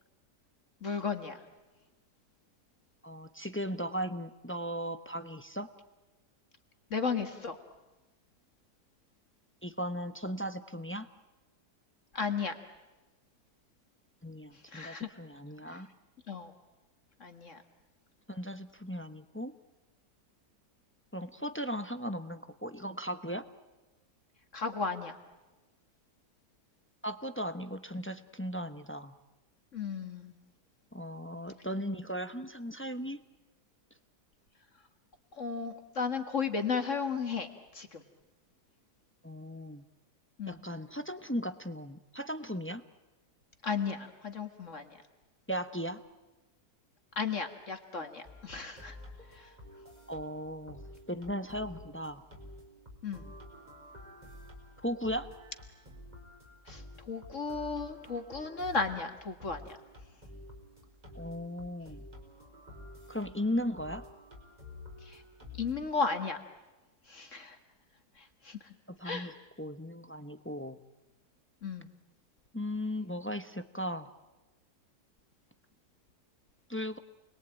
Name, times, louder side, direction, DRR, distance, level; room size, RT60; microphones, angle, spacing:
voice 1, 0.8-1.4 6.9-7.6 12.1-12.5 14.7-15.1 16.3-16.5 17.2-17.6 24.5-25.1 29.7-30.3 35.4-37.5 37.8-38.0 40.4-40.6 43.6-44.8 47.2-48.9 53.0-53.3 56.7-56.8 57.1-59.6 65.6-66.4 67.1-67.6 68.5-68.6 69.0-69.3 71.6-71.9, left 5 dB, 50° left, 7 dB, 1.9 m, -34 dB
voice 2, 3.0-5.7 9.6-11.1 14.2-15.9 18.3-19.5 21.1-23.5 27.0-29.1 30.9-33.2 39.2-39.8 40.5-42.8 45.5-46.0 50.1-50.8 51.1-52.2 54.8-55.3 61.1-62.0 63.1-64.0 68.9-70.8 72.5-74.1 76.7-77.0, equal, 10° left, 10 dB, 0.7 m, -37 dB
Sunrise Session, 48.2-66.0, left 2 dB, 25° right, 4.8 m, -50 dB
29.5 x 21.5 x 9.0 m, 1.1 s
omnidirectional pair, 1.8 m